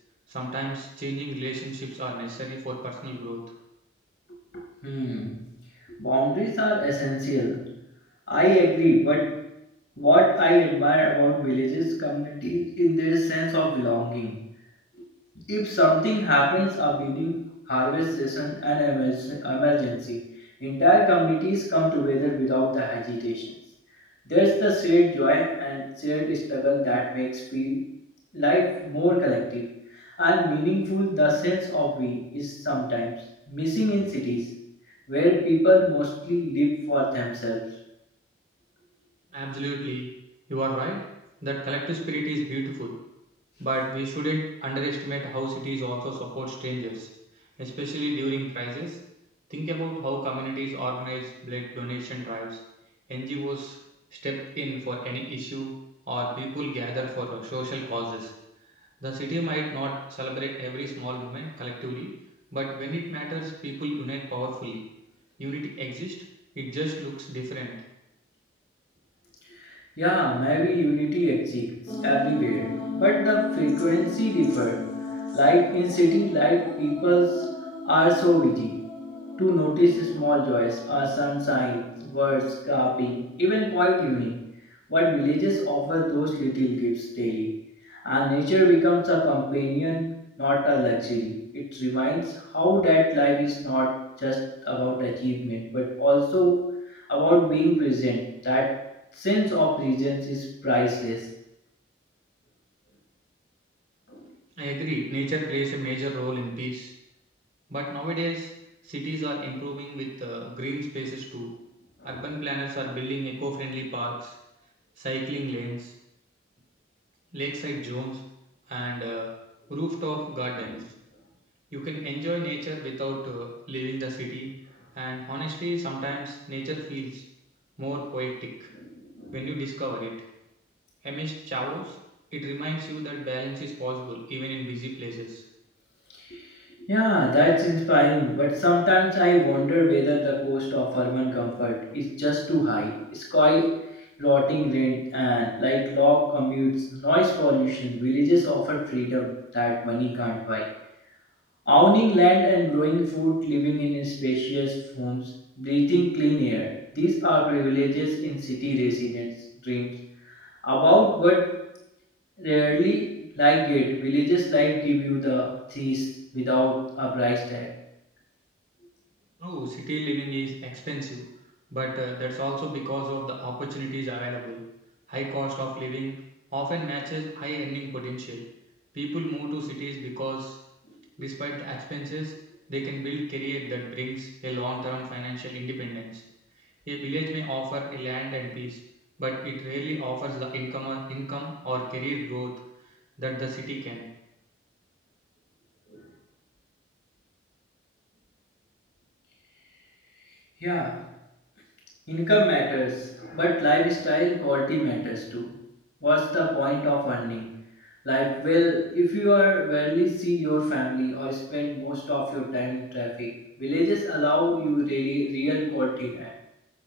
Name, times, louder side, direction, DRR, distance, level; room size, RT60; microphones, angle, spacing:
voice 1, 0.3-3.4 39.3-40.1 40.5-41.0 41.4-42.9 43.6-47.1 47.6-49.0 49.5-52.6 53.1-53.8 54.2-55.7 56.1-58.3 59.0-62.1 62.5-64.8 65.4-66.1 66.5-67.8 104.6-106.9 107.7-108.5 108.8-111.5 112.0-114.3 115.0-115.9 117.3-118.2 118.7-119.3 119.7-120.8 121.7-124.5 124.9-127.2 127.8-128.7 129.3-130.1 131.0-132.0 132.3-135.4 169.4-171.2 171.7-174.6 175.1-176.1 176.5-178.4 178.9-180.6 181.2-182.3 182.7-186.2 186.9-188.8 189.2-192.5 193.2-194.1, right 1 dB, 45° right, 0 dB, 3.3 m, -32 dB
voice 2, 4.5-5.4 6.0-7.7 8.3-9.4 10.0-14.4 15.5-20.2 20.6-23.4 24.3-27.8 28.3-29.7 30.0-33.2 33.5-34.5 35.1-37.7 70.0-74.9 75.3-77.5 77.8-78.8 79.4-84.4 84.9-87.5 87.9-96.7 97.1-98.8 99.2-101.3 104.1-104.2 129.2-129.4 136.3-136.4 136.9-143.7 144.2-150.7 151.7-155.3 155.6-159.3 159.6-159.9 160.6-161.6 162.4-167.7 200.6-201.0 202.1-205.5 206.0-207.5 208.0-213.3 213.6-216.3, equal, 70° left, -1 dB, 5.2 m, -23 dB
sound 1, 71.9-83.3, left 3 dB, 25° left, 1.7 m, -35 dB
16.0 x 14.5 x 2.3 m, 0.86 s
head